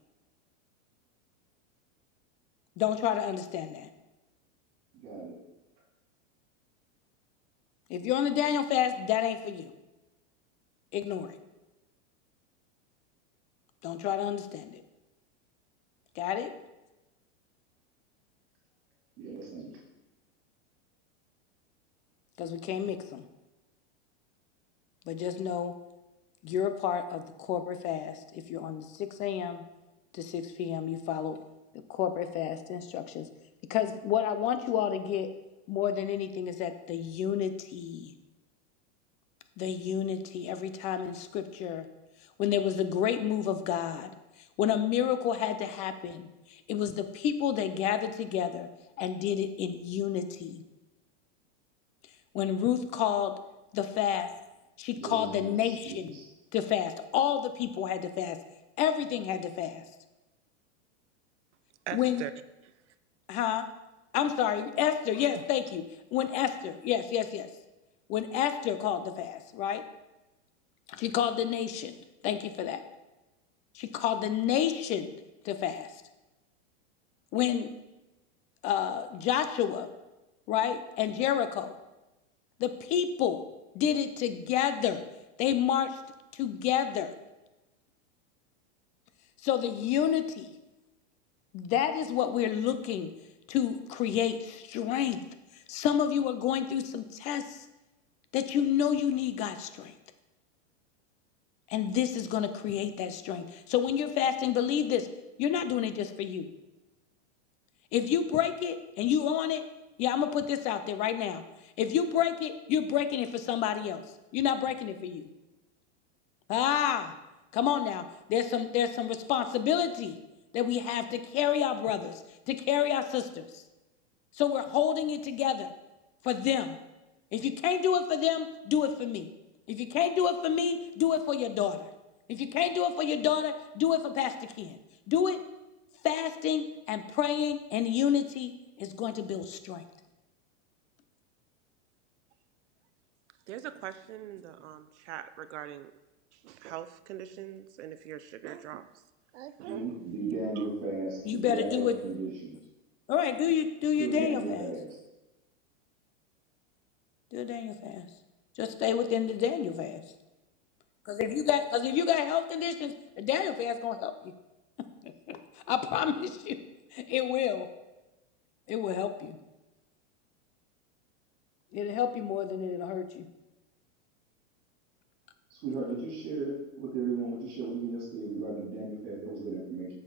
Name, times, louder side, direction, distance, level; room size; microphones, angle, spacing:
voice 1, 2.8-3.9 7.9-9.7 10.9-11.4 13.8-14.8 16.2-16.5 22.4-23.2 25.1-25.7 26.4-29.6 30.1-31.4 31.7-33.3 33.7-35.3 35.7-38.1 39.6-41.9 42.4-44.1 44.6-48.7 49.0-50.6 52.3-53.4 53.7-54.3 54.8-56.2 56.5-58.4 58.8-59.8 61.9-62.2 63.3-63.7 64.1-65.8 66.1-67.5 68.1-69.8 70.9-72.0 72.2-72.8 73.7-75.1 75.4-75.9 77.3-77.7 78.6-79.9 80.5-81.7 82.6-83.4 83.7-85.0 85.4-86.0 86.3-87.1 89.4-90.5 91.5-93.1 93.5-95.2 95.7-97.7 98.3-99.9 101.7-105.1 105.4-106.5 107.9-109.7 110.0-111.4 111.8-114.0 114.3-115.3 116.5-117.1 117.5-120.2 120.5-122.2 122.5-123.6 124.3-125.7 126.2-126.8 127.3-129.3 129.7-131.9 132.3-134.8 135.1-135.4 136.0-138.5 138.8-139.8 151.2-152.0 153.1-154.7 157.3-158.1 158.6-160.0 161.1-164.3 165.0-165.4 165.7-166.6 166.9-167.7 168.7-169.4 171.7-173.3, left 9 dB, 20° left, 0.3 m, -29 dB
voice 2, 4.9-5.3 19.2-19.7 54.9-56.3 144.5-144.6 149.6-152.6 154.0-155.0 175.5-179.9, right 3 dB, 45° right, 2.9 m, -36 dB
voice 3, 61.9-62.3 62.6-62.7 65.1-65.4 143.5-145.9 146.3-148.9 149.3-149.9 150.6-150.7, right 12 dB, 75° right, 0.6 m, -42 dB
7.9 x 6.5 x 3.8 m
supercardioid pair, 145°, 35 cm